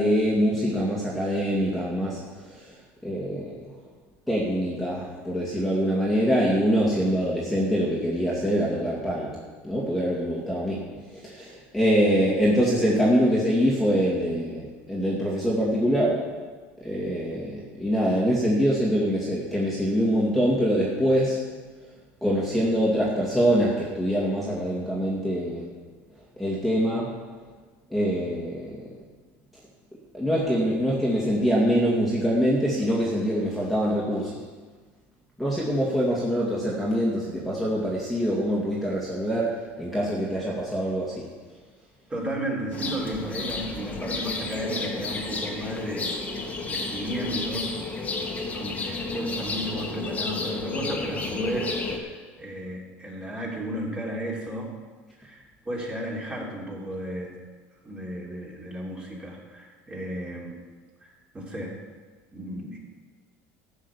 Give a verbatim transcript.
de música más académica, más eh, técnica, por decirlo de alguna manera, y uno siendo adolescente lo que quería hacer era tocar punk, ¿no? Porque era lo que me gustaba a mí. Eh, entonces el camino que seguí fue el, de, el del profesor particular, eh, y nada, en ese sentido siento que me, que me sirvió un montón, pero después, conociendo otras personas que estudiaron más académicamente el tema, eh, no, es que, no es que me sentía menos musicalmente, sino que sentía que me faltaban recursos. No sé cómo fue más o menos tu acercamiento, si te pasó algo parecido, cómo lo pudiste resolver en caso de que te haya pasado algo así. Totalmente, siento que por ahí la parte más académica que da un poco más de sentimiento, uno está mucho más preparado para otra cosa, pero a su vez, eh, en la edad que uno encara eso, puede llegar a alejarte un poco de, de, de, de la música. Eh, no sé,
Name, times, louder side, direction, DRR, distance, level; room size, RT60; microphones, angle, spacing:
voice 1, 0.0-2.2 2.5-2.7 3.0-3.6 4.3-9.3 9.6-10.8 11.1-16.2 16.8-21.4 22.2-25.7 26.4-27.1 27.9-28.8 30.1-34.4 35.4-41.2, equal, ahead, -7 dB, 2.3 m, -24 dB
voice 2, 42.1-46.2 46.7-47.7 48.4-54.7 55.2-57.3 57.8-60.6 61.0-61.7 62.3-62.8, right 1 dB, 20° right, -3 dB, 3.3 m, -34 dB
sound 1, 42.7-52.0, left 3 dB, 20° left, 1.8 m, -31 dB
13.5 x 6.5 x 8.3 m, 1.4 s
supercardioid pair, 125°, 6 cm